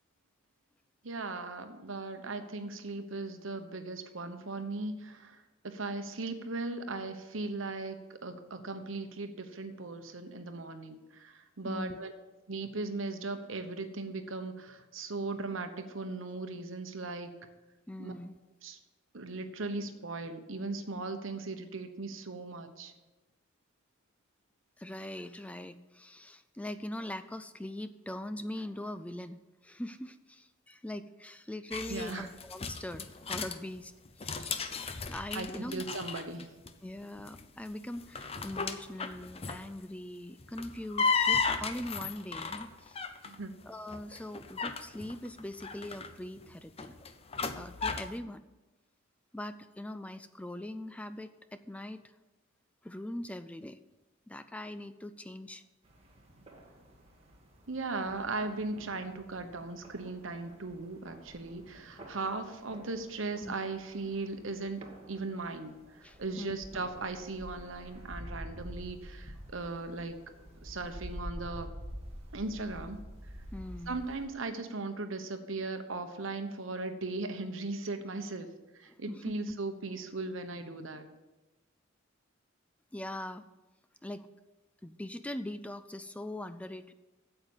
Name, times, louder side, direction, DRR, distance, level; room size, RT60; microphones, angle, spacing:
voice 1, 1.0-12.1 12.5-17.3 18.0-18.1 18.6-18.8 19.1-22.9 31.9-32.3 35.3-36.5 43.2-43.5 57.7-70.2 70.6-71.7 72.3-73.0 73.9-78.5 78.7-81.0, right 3 dB, 70° right, 7 dB, 1.1 m, -38 dB
voice 2, 11.6-12.0 17.9-18.4 24.8-34.5 35.1-35.9 36.8-43.0 43.6-47.0 47.6-48.4 49.3-52.2 52.8-53.8 54.3-55.6 63.4-63.5 66.0-66.6 73.5-74.0 78.9-79.5 82.9-83.5 84.0-84.3 84.8-86.9, left 1 dB, 5° left, 12 dB, 0.3 m, -41 dB
Creaking door, 31.7-33.6 34.0-36.7 37.0-37.4 37.9-39.8 40.4-43.4 43.9-48.2, left 5 dB, 30° left, 0.7 m, -35 dB
sound 1, 55.8-74.3, equal, 30° right, 1.9 m, -48 dB
9.0 x 7.9 x 7.1 m, 1.1 s
head